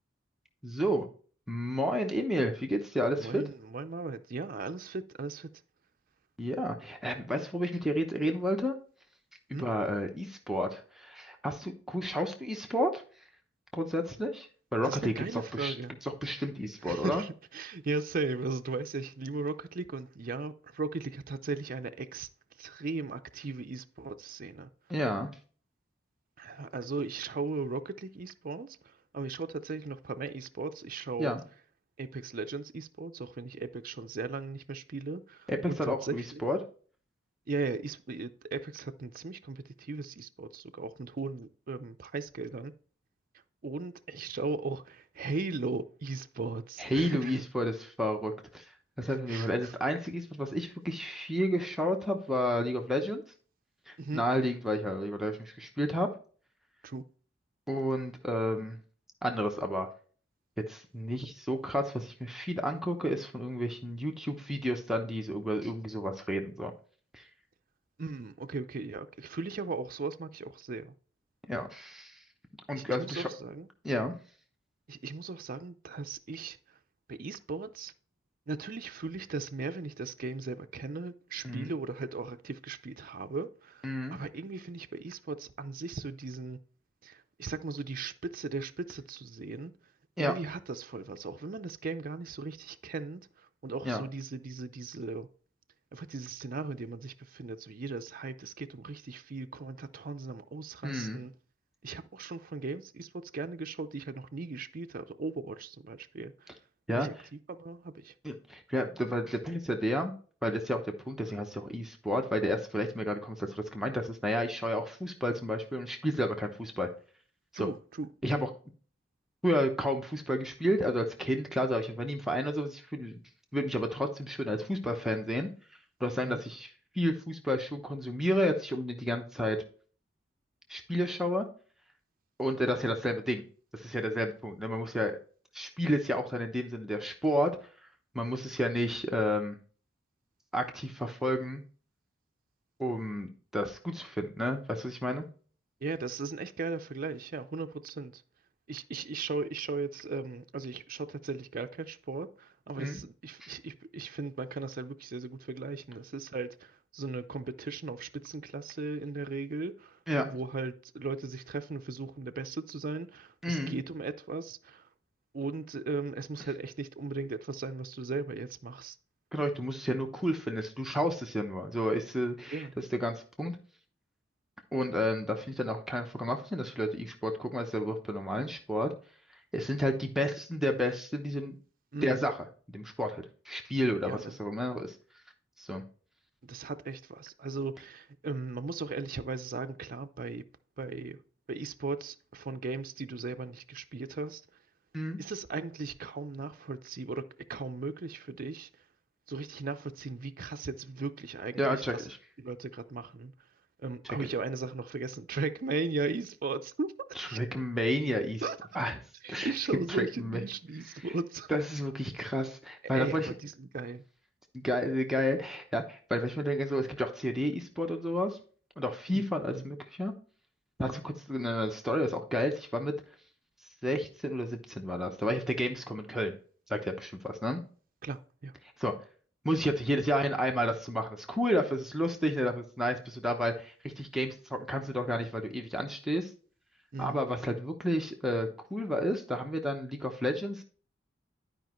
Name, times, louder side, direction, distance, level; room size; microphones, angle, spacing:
voice 1, 0.6-1.1 1.5-3.4 6.4-8.7 9.5-13.0 13.7-15.7 16.0-17.2 24.9-25.3 31.2-31.4 35.5-36.6 46.8-48.7 49.0-53.2 53.9-56.1 57.7-58.8 59.2-59.9 60.7-66.7 67.1-67.3 71.5-72.2 72.7-73.3 73.8-74.1 81.4-81.7 83.8-84.2 90.2-90.3 93.8-94.0 100.8-101.2 106.9-107.1 108.2-110.1 110.4-116.9 117.5-117.7 118.2-118.5 119.4-123.2 123.5-125.5 126.0-126.7 126.9-129.6 130.7-131.5 132.4-133.4 133.7-135.2 135.5-137.5 138.1-139.6 140.5-141.6 142.8-145.3 152.8-153.0 153.4-153.5 160.1-160.3 163.4-163.8 169.3-173.6 174.7-178.9 179.5-181.5 182.0-185.0 185.6-185.8 194.9-195.2 201.6-202.2 204.2-204.3 207.2-208.4 208.7-209.0 209.3-209.5 209.9-210.4 211.0-211.1 211.5-213.3 214.5-218.4 218.8-220.1 220.8-222.9 223.8-226.4 226.7-227.6 228.8-228.9 229.4-236.3 237.0-240.7, equal, ahead, 0.8 m, -31 dB
voice 2, 3.2-5.5 9.5-9.7 14.8-15.9 16.8-22.3 22.6-24.7 26.4-31.3 32.0-36.4 37.5-42.7 43.6-47.3 49.3-49.7 54.0-54.2 56.8-57.0 68.0-70.9 72.7-73.7 74.9-76.6 77.1-77.9 78.5-86.6 87.0-89.7 90.2-95.3 95.9-101.3 101.8-106.5 106.9-107.1 107.5-108.1 117.5-118.1 126.2-126.4 145.8-148.2 148.7-164.9 165.3-169.0 172.5-172.7 181.9-182.3 184.0-184.4 186.4-190.4 190.8-191.2 191.5-194.4 195.2-197.2 197.5-198.7 199.3-202.1 202.4-203.3 203.8-207.4 208.4-208.6 209.2-211.5 212.9-214.0 219.1-219.2 219.5-219.7 220.8-221.0 228.0-228.5 236.9-237.2, right 4 dB, 45° right, 0.5 m, -37 dB
11.5 x 5.0 x 3.0 m
head